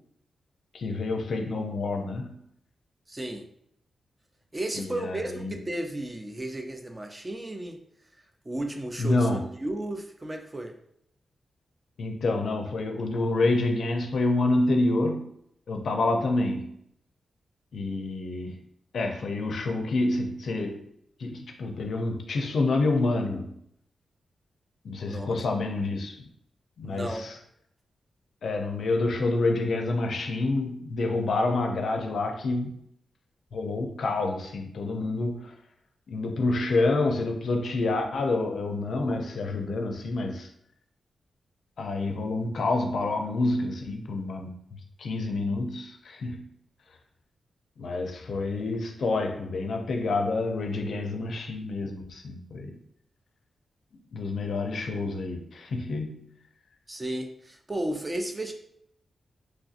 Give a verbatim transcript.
que veio o Fate No More, né? Sim. Esse E foi o mesmo que aí. teve Rage Against the Machine, o último show do Sonic Não. Youth, como é que foi? Então, não, foi o do Rage Against foi um ano anterior. Eu tava lá também. E é, foi o show que, se- se- que, que, tipo, teve um tsunami humano. Não sei se você ficou Nossa, sabendo disso. não. Mas é, no meio do show do Rage Against the Machine, derrubaram uma grade lá que rolou o caos, assim, todo mundo indo pro chão, sendo pisoteado, ou ou não, né? Se ajudando assim, mas aí rolou um caos, parou a música, assim, por uma quinze minutos. Mas foi histórico, bem na pegada Rage Against the Machine mesmo, assim, foi dos melhores shows aí. Sim. Pô, esse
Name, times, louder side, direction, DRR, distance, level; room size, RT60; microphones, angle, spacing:
voice 1, 0.7-2.4 4.7-5.6 9.0-9.4 12.0-15.3 15.7-16.7 17.7-18.6 18.9-20.9 21.2-23.6 24.8-26.2 26.8-27.3 28.4-32.7 33.5-35.5 36.1-40.5 41.8-46.5 47.8-52.8 54.1-56.3, left 2 dB, 70° left, 4 dB, 0.4 m, -28 dB
voice 2, 3.1-3.5 4.5-7.8 8.2-10.8 25.0-25.4 26.8-27.3 56.9-58.5, right 1 dB, 20° right, 4 dB, 0.3 m, -34 dB
3.1 x 2.6 x 2.4 m, 0.72 s
wide cardioid pair, 125°, 0 cm